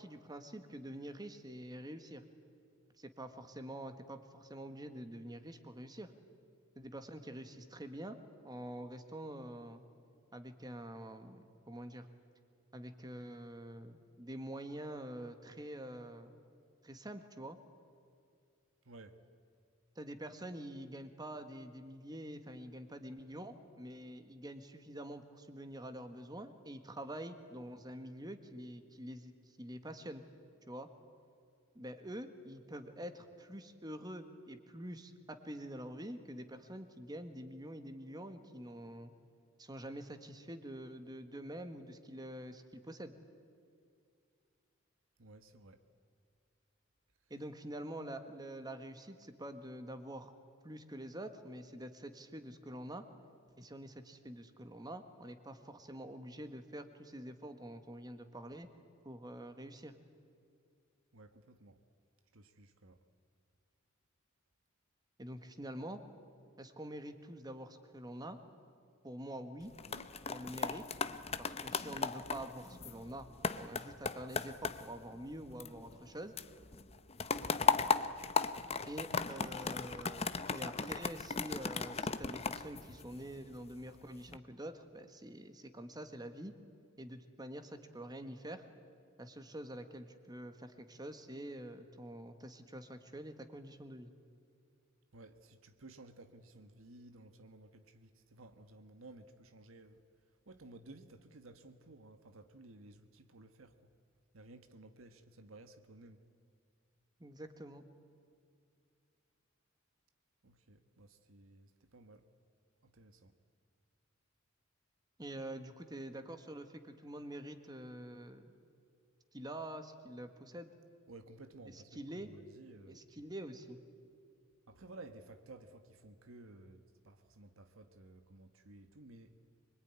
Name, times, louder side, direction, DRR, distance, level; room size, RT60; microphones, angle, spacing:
voice 1, 0.0-2.2 3.0-6.1 6.7-8.2 8.4-9.8 10.3-12.1 12.7-16.4 16.8-17.6 19.9-30.2 30.7-30.9 31.7-39.1 39.6-43.1 47.3-50.3 50.6-53.0 53.6-58.7 59.0-59.9 65.2-66.0 66.6-68.4 69.0-69.7 70.3-71.0 71.4-73.3 73.5-76.4 78.8-86.5 87.0-88.7 89.2-94.1 107.2-107.8 115.2-118.5 119.3-120.7 121.7-122.3 122.9-123.8, right 1 dB, 20° right, 8 dB, 1.6 m, -46 dB
voice 2, 18.8-19.2 45.2-45.8 61.1-61.8 62.3-63.0 69.8-70.1 95.1-100.0 100.4-103.9 104.3-106.2 110.4-112.2 112.8-113.3 121.1-123.2 124.7-129.4, right 2 dB, 85° right, 8 dB, 1.3 m, -56 dB
sound 1, 69.6-76.1 76.4-83.6 84.1-84.4, left 5 dB, 30° left, 0.8 m, -37 dB
25.0 x 21.5 x 9.8 m, 2.4 s
head